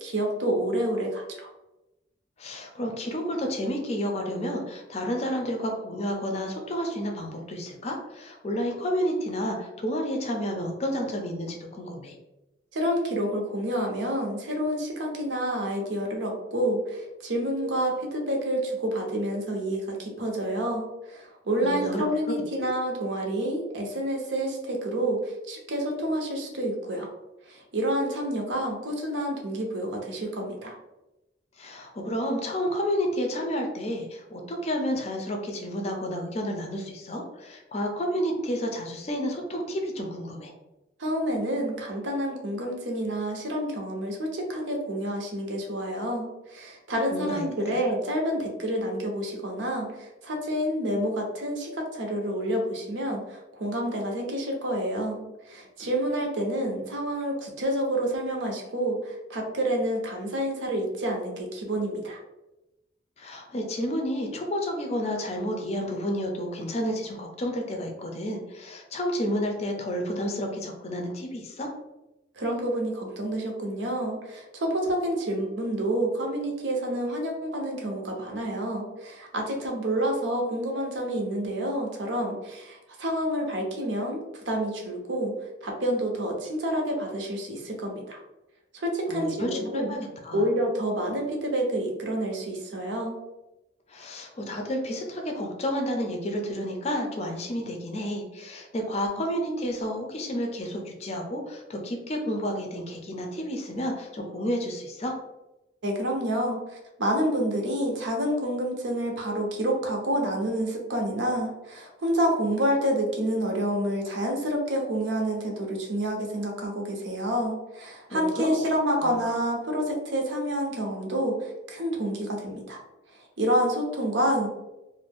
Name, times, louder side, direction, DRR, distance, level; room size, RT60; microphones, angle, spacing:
voice 1, 0.0-1.5 12.7-27.1 27.5-30.7 41.0-62.2 72.4-85.3 85.6-88.2 88.7-89.9 90.3-93.2 105.8-122.8 123.4-124.5, right 1 dB, 90° right, 1 dB, 0.6 m, -28 dB
voice 2, 2.4-12.2 21.6-22.0 31.6-40.5 47.1-47.8 63.2-71.7 89.1-90.5 93.9-105.1 118.1-118.7 119.0-119.1, equal, 35° left, 2 dB, 0.4 m, -31 dB
2.5 x 2.0 x 3.4 m, 0.97 s
head